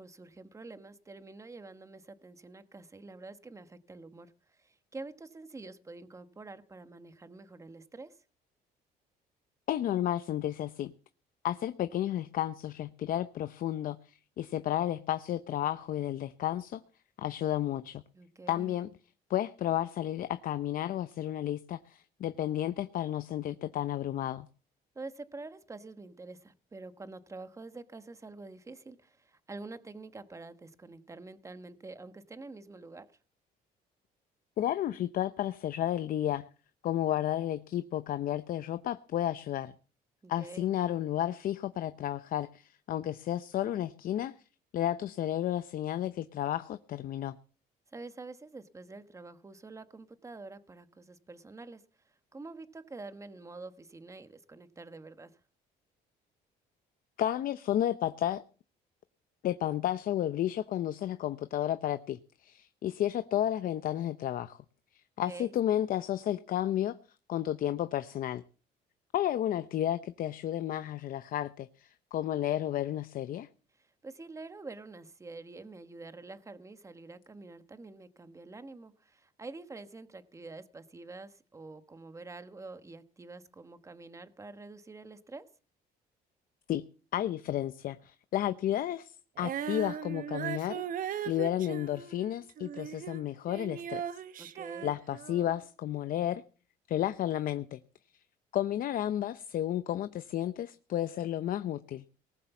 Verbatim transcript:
surgen problemas, termino llevándome esa tensión a casa y la verdad es que me afecta el humor. ¿Qué hábitos sencillos puedo incorporar para manejar mejor el estrés? Es normal sentirse así. Hacer pequeños descansos, respirar profundo y separar el espacio de trabajo y del descanso ayuda mucho. Ok. También puedes probar salir a caminar o hacer una lista de pendientes para no sentirte tan abrumado. Lo de separar espacios me interesa, pero cuando trabajo desde casa es algo difícil. ¿Alguna técnica para desconectar mentalmente, aunque esté en el mismo lugar? Crear un ritual para cerrar el día, como guardar el equipo o cambiarte de ropa, puede ayudar. Ok. Asignar un lugar fijo para trabajar, aunque sea solo una esquina, le da a tu cerebro la señal de que el trabajo terminó. Sabes, a veces después del trabajo uso la computadora para cosas personales. ¿Cómo evito quedarme en modo oficina y desconectar de verdad? Cambia el fondo de, pata- de pantalla o el brillo cuando uses la computadora para ti y cierra todas las ventanas de trabajo. Así Ok. tu mente asocia el cambio con tu tiempo personal. ¿Hay alguna actividad que te ayude más a relajarte, como leer o ver una serie? Pues sí, leer o ver una serie me ayuda a relajarme y salir a caminar también me cambia el ánimo. ¿Hay diferencia entre actividades pasivas o como ver algo y activas como caminar para reducir el estrés? Sí, hay diferencia. Las actividades activas como Am I caminar forever liberan doomed endorfinas y to procesan you mejor el in estrés. your Ok. Las shadow? pasivas, como leer, relajan la mente. Combinar ambas según cómo te sientes puede ser lo más útil.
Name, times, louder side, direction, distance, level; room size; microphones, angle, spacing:
voice 1, 0.0-8.2 18.1-18.8 24.9-33.1 40.2-40.8 47.9-51.8 52.3-55.3 65.3-65.5 74.0-85.5 94.4-95.0, right 3 dB, 20° right, 1.2 m, -47 dB
voice 2, 9.7-10.9 11.4-16.8 17.2-18.0 18.5-18.9 19.3-24.5 34.6-36.4 36.8-39.7 40.3-44.4 44.7-47.3 57.2-58.4 59.4-64.6 65.2-67.0 67.3-68.4 69.1-73.5 86.7-86.8 87.1-90.8 91.3-94.0 94.8-96.4 96.9-97.8 98.5-102.0, left 12 dB, 55° left, 0.7 m, -32 dB
Female singing, 89.4-93.2 93.5-95.6, right 9 dB, 55° right, 1.0 m, -38 dB
19.0 x 7.5 x 7.1 m
cardioid pair, 110°, 17 cm